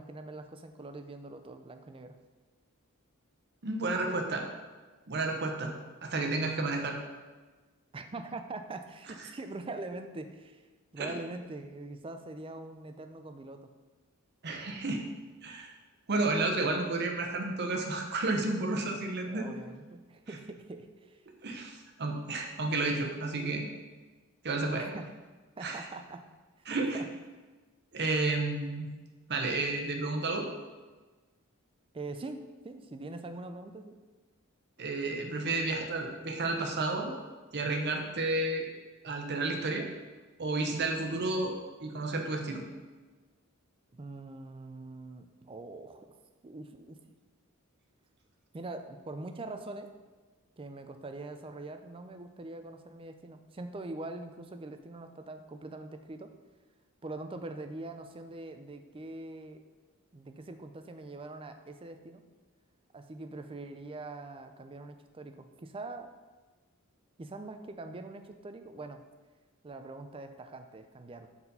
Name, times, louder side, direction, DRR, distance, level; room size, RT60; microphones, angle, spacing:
voice 1, 0.0-2.2 7.9-10.6 10.9-13.7 18.9-19.0 19.3-21.2 24.8-25.1 25.6-26.3 26.7-27.1 31.9-34.0 43.9-46.2 46.4-47.0 48.5-49.9 50.6-56.3 57.0-59.6 60.1-62.2 62.9-66.1 67.2-69.0 69.6-71.3, right 2 dB, 25° right, 7 dB, 0.4 m, -43 dB
voice 2, 3.6-4.5 5.1-5.7 6.0-7.0 9.2-9.3 11.0-11.1 14.4-15.1 15.4-15.7 16.1-19.5 21.4-23.7 24.4-24.9 25.6-25.8 26.7-27.0 27.9-28.9 29.3-30.5 34.8-37.1 37.5-38.7 39.0-39.9 40.4-42.6, right 2 dB, 50° right, 2 dB, 0.9 m, -31 dB
6.8 x 4.2 x 5.5 m, 1.3 s
head